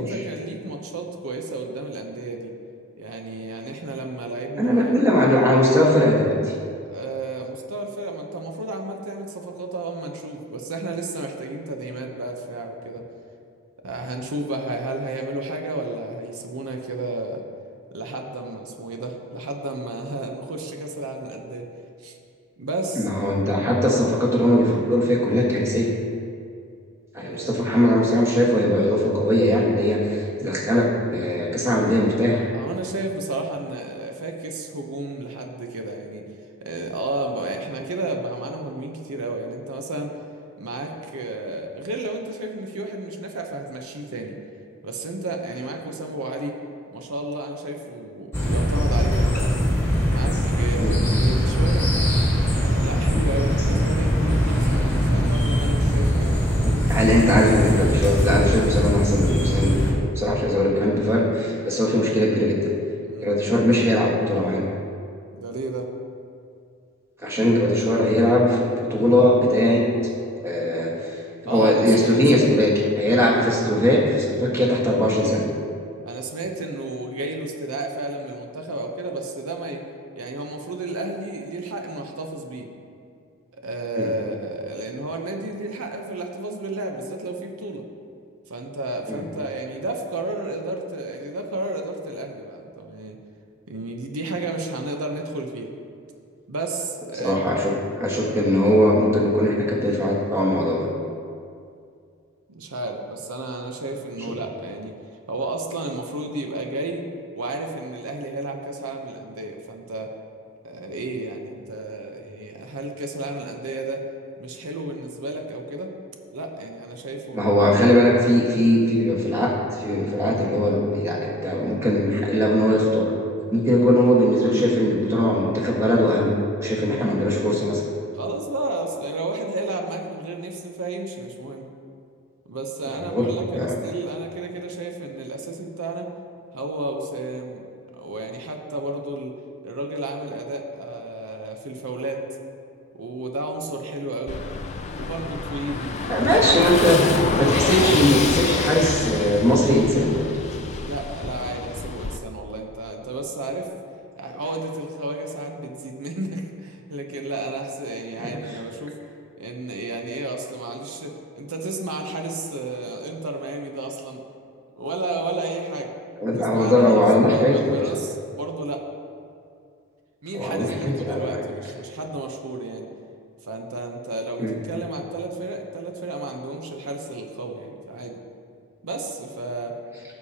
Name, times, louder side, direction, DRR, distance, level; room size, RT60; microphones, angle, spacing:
voice 1, 0.0-2.5 3.0-5.0 6.9-13.1 13.8-17.4 17.9-21.7 22.0-22.2 22.6-23.1 27.2-27.8 32.5-36.2 36.6-40.1 40.6-44.4 44.8-46.5 46.9-49.6 50.1-51.9 52.5-56.4 63.0-63.3 65.4-65.9 71.5-72.5 76.0-79.8 80.2-82.7 83.5-87.9 88.5-93.2 93.7-95.7 96.5-97.4 99.8-100.0 102.5-104.9 105.3-107.1 107.4-110.1 110.6-114.0 114.4-116.0 116.3-117.6 128.1-131.7 132.5-136.1 136.5-137.6 138.0-139.4 139.6-142.2 142.9-144.4 145.0-146.8 148.2-148.7 150.5-153.7 154.2-158.9 159.4-164.2 164.8-165.9 166.4-168.8 170.2-172.9 173.5-178.2 178.8-179.8, right 2 dB, 90° right, 3 dB, 0.8 m, -32 dB
voice 2, 4.6-6.5 23.0-25.9 27.1-32.4 50.8-51.0 53.2-53.3 56.6-62.7 63.2-64.7 67.2-69.8 70.4-70.9 71.4-75.4 84.0-84.1 89.1-89.2 97.2-97.7 98.0-100.9 117.3-123.1 123.5-126.3 126.6-127.8 133.1-133.3 133.5-133.7 146.1-147.0 147.4-150.3 158.2-158.3 166.2-167.7 170.3-171.4 174.4-174.5, left 1 dB, 10° right, -3 dB, 1.4 m, -20 dB
sound 1, 48.3-59.9, equal, 10° left, 1.7 m, -21 dB
Car passing by / Engine, 144.3-152.2, left 4 dB, 30° left, 0.4 m, -27 dB
15.5 x 6.7 x 2.9 m, 2.3 s
head